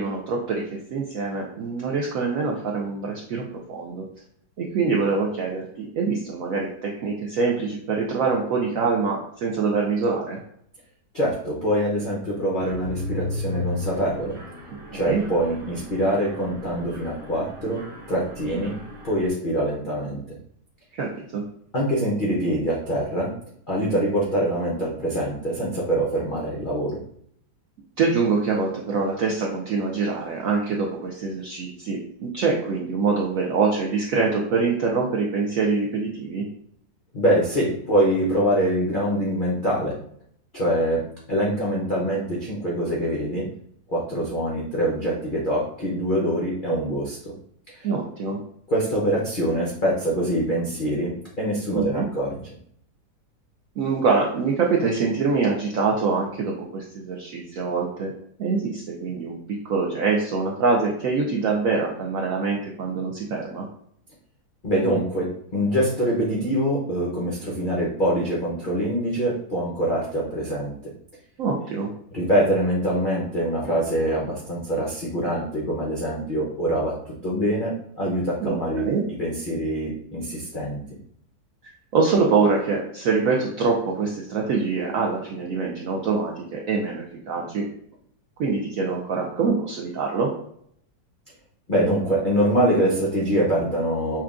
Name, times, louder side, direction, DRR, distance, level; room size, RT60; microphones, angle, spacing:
voice 1, 0.0-4.1 4.6-10.4 14.9-15.2 21.0-21.4 28.0-36.5 47.8-48.4 51.7-52.1 53.8-58.1 58.4-59.4 59.6-63.7 71.4-71.9 78.4-79.0 81.6-87.7 88.4-90.3, right 4 dB, 80° right, -1 dB, 0.7 m, -24 dB
voice 2, 11.1-14.4 14.9-20.2 21.7-23.4 23.7-27.0 37.1-40.0 40.5-43.5 43.9-47.3 47.7-47.9 48.7-52.4 64.6-70.9 72.1-78.9 79.2-80.8 91.7-94.2, right 1 dB, 80° left, -5 dB, 0.4 m, -24 dB
Mechanisms, 12.6-19.3, left 2 dB, 35° right, 1.0 m, -35 dB
5.8 x 2.2 x 2.4 m, 0.67 s
omnidirectional pair, 2.0 m